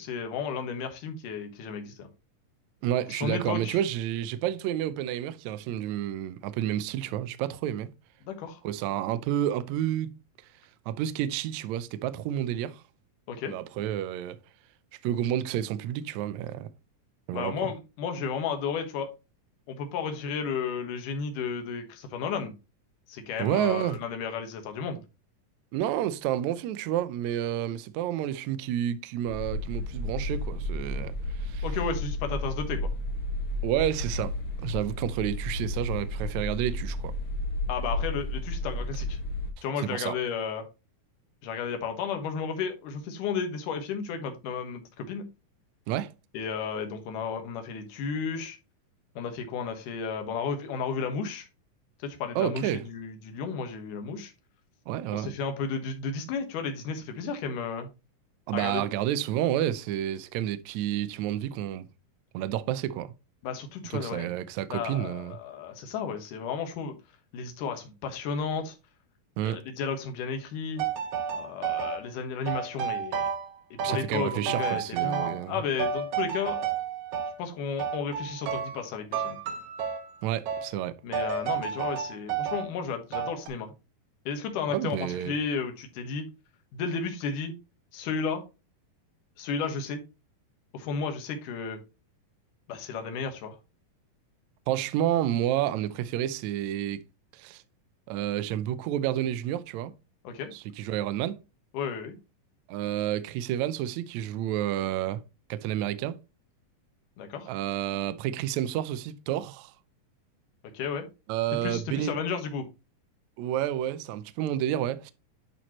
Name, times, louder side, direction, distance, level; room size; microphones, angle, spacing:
voice 1, 0.0-2.1 3.1-3.8 8.2-8.6 13.3-13.6 17.3-19.1 19.7-22.5 23.1-25.0 31.6-32.9 37.7-39.2 39.6-40.7 41.4-45.2 46.3-48.6 49.2-51.5 52.0-54.3 55.1-57.9 58.5-58.8 63.4-64.3 64.7-66.9 67.3-68.8 69.4-70.8 71.3-73.3 73.7-76.6 77.4-79.4 81.0-83.7 84.3-86.3 86.7-87.5 87.9-88.4 89.4-90.0 90.7-91.8 92.7-93.5 100.2-100.5 101.7-102.2 107.2-107.5 110.7-111.1 111.6-112.6, left 5 dB, 70° left, 2.7 m, -33 dB
voice 2, 2.8-7.9 8.6-10.1 10.9-12.8 13.5-14.4 15.0-16.7 17.3-17.7 23.4-24.0 25.7-31.6 33.6-34.3 34.6-37.1 39.8-40.2 45.9-46.1 52.3-52.8 54.9-55.3 58.5-61.9 62.3-63.1 63.9-65.4 69.4-69.6 73.8-75.6 80.2-81.0 84.7-85.3 94.7-97.0 97.3-97.6 98.1-99.9 100.5-101.4 102.7-105.2 105.5-106.2 107.5-109.7 111.3-112.2 113.4-115.1, right 12 dB, 90° right, 1.6 m, -30 dB
sound 1, 29.3-39.5, left 1 dB, 55° left, 1.8 m, -32 dB
sound 2, 70.8-72.0 72.5-73.5 73.8-75.5 75.8-77.4 77.8-78.9 79.1-80.1 80.5-80.7 81.1-82.7 83.1-83.5, right 7 dB, 70° right, 2.2 m, -31 dB
10.5 x 4.5 x 2.9 m
omnidirectional pair, 4.0 m